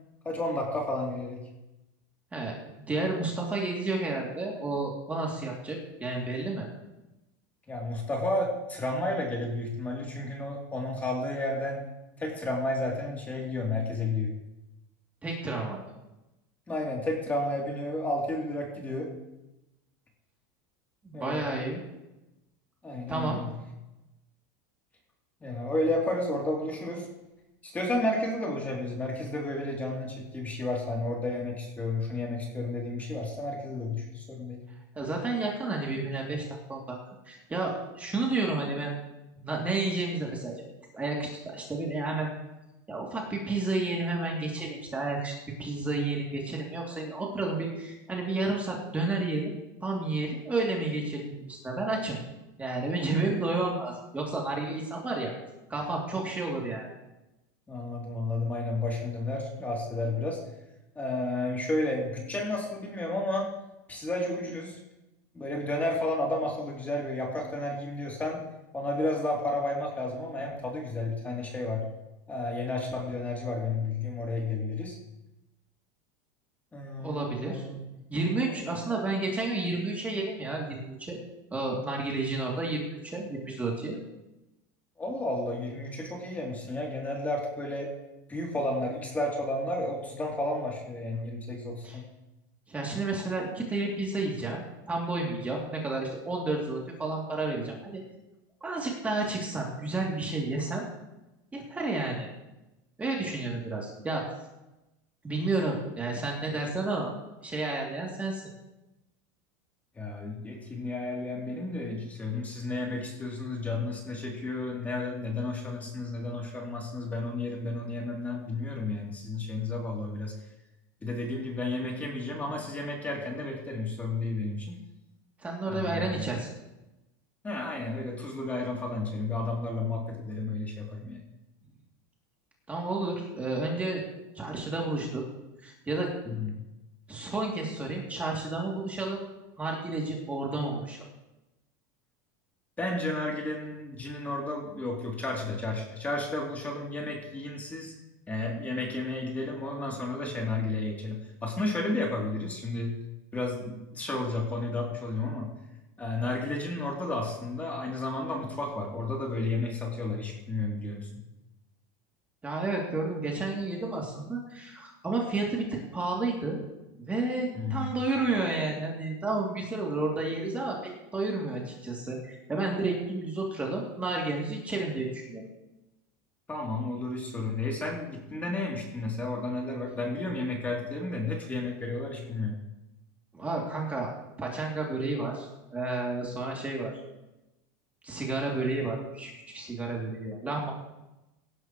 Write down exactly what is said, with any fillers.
Kaç on dakika falan yürüyerek. He. Diğer Mustafa geziyor herhalde. O, o nasıl yapacak? Yani belli mi? Ya Mustafa tramvayla gelir büyük ihtimalle çünkü o, onun kaldığı yerden tek tramvay zaten şeye gidiyor, merkeze gidiyor. Tek tramvay. Aynen tek tramvaya biniyor, altı yedi durak gidiyor. Bayağı Ee, iyi. aynen Tamam. öyle. Yani öyle yaparız, orada buluşuruz. İstiyorsan merkezde de buluşabiliriz. Merkezde böyle canının çektiği bir şey varsa, hani orada yemek istiyorum, şunu yemek istiyorum dediğim bir şey varsa merkezde de buluşuruz, sorun değil. Ya zaten yakın hani birbirine beş dakika on dakika. Ya şunu diyorum hani ben na- ne yiyeceğimize mesela ayaküstü işte böyle hemen ya ufak bir pizza yiyelim hemen geçelim işte ayaküstü bir pizza yiyelim geçelim yoksa yine oturalım bir hani bir yarım saat döner yiyelim tam yiyelim öyle mi geçelim üstüne ben açım. Yani önce benim doyum lazım. Yoksa nargile insan var ya kafam çok şey olur yani. Anladım anladım, aynen başım döner, rahatsız eder biraz. Ee, şöyle bütçem nasıl bilmiyorum ama pizzacı ucuz. Böyle bir döner falan adam akıllı güzel bir yaprak döner yiyeyim diyorsan ona biraz daha para baymak lazım ama hem tadı güzel, bir tane şey var. Ee, yeni açılan bir dönerci var benim bildiğim, oraya gidebiliriz. Ee, Olabilir. onun yirmi üç aslında ben geçen gün yirmi üçe yedim ya yirmi üçe. O nargilecinin orada yirmi üçe bir pizzotiye. Allah Allah, yirmi üçe çok iyi yemişsin ya. Genelde artık böyle büyük olanlar, X-large olanlar otuzdan falan başlıyor, yani yirmi sekiz otuzdan. Ya şimdi mesela iki tane pizza yiyeceğim. Tam doymayacağım. Ne kadar işte on dört zloty falan para vereceğim. Hadi azıcık daha çıksam, güzel bir şey yesem yeter yani. Öyle düşünüyorum biraz. Ya bilmiyorum yani sen ne dersen o şey ayarlayan sensin. Ya etkinliği ayarlayan benim de söyledim. Siz ne yemek istiyorsunuz, canınız ne çekiyor, ne, neden hoşlanırsınız, neden hoşlanmazsınız, ben onu yerim, ben onu yemem, ne bilmiyorum yani. Sizin şeyinize bağlı o biraz. Bir de dediğim gibi ben yemek yemeyeceğim ama siz yemek yerken de beklerim. Hiç sorun değil benim için. Sen de orada bir ayran Ee, içersin. he, aynen öyle tuzlu bir ayran falan içerim. Bir adamlarla muhabbet edelim, öyle şey yaparım yani. Tamam olur. Ee, önce çarşıda buluştuk. Ya da Hı hı. son kez sorayım. Çarşıda mı buluşalım? Nargileci orada mı buluşalım? Bence nargilencinin orada yok yok, çarşıda çarşıda. Çarşıda buluşalım, yemek yiyin siz. Yani yemek yemeye gidelim, ondan sonra da şey nargileye geçelim. Aslında şöyle de yapabiliriz. Şimdi biraz şey olacak, konuyu dağıtmış olacağım ama e, nargilecinin orada da aslında aynı zamanda mutfak var. Orada da böyle yemek satıyorlar, hiç bilmiyorum, biliyor musun? Ya evet gördüm. Geçen gün yedim aslında. Ama fiyatı bir tık pahalıydı. Ve tam Hmm. doyurmuyor yani. Hani tamam güzel olur orada yeriz ama pek doyurmuyor açıkçası. Ya ben direkt dümdüz oturalım, nargilemizi içelim diye düşünüyorum. Tamam, olur, hiç sorun değil. Sen gittiğinde ne yemiştin mesela? Orada neler var? Ben biliyorum yemek verdiklerini de ne tür yemek veriyorlar hiç bilmiyorum. Aa, kanka paçanga böreği var. Ee, sonra şey var. Sigara böreği var. Küçük küçük sigara böreği var. Lahmacun.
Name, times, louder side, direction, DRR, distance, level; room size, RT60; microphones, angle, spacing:
voice 1, 0.2-1.4 7.7-11.8 12.2-14.3 16.7-19.1 21.1-21.4 22.8-23.5 25.4-27.1 27.6-34.6 57.7-60.4 60.9-63.5 63.9-64.8 65.3-68.5 68.7-71.8 72.3-75.0 76.7-77.9 78.4-78.6 78.9-79.0 85.0-87.9 88.3-92.0 109.9-120.3 121.0-124.8 125.7-126.2 127.4-131.2 136.2-136.5 142.8-147.9 148.3-152.9 153.3-155.5 156.0-161.2 167.5-167.9 176.5-182.6, left 2 dB, 15° left, -1 dB, 3.1 m, -32 dB
voice 2, 2.3-6.7 15.2-15.8 21.0-21.8 23.1-23.4 34.9-36.4 36.7-37.0 37.3-38.9 39.4-40.6 40.9-42.3 42.9-49.5 49.8-52.2 52.6-55.3 55.7-56.9 77.0-77.6 78.1-81.2 81.5-84.0 91.8-92.0 92.7-98.0 98.6-100.8 101.5-102.3 103.0-104.2 105.2-107.1 107.4-108.4 125.4-126.5 132.7-134.0 134.3-135.2 135.6-136.1 137.1-139.2 139.6-141.0 162.4-166.6 167.0-175.4 183.3-184.1 184.4-186.9 188.0-190.7, right 2 dB, 15° right, -2 dB, 2.8 m, -31 dB
18.0 x 11.5 x 3.1 m, 0.96 s
supercardioid pair, 130°, 10 cm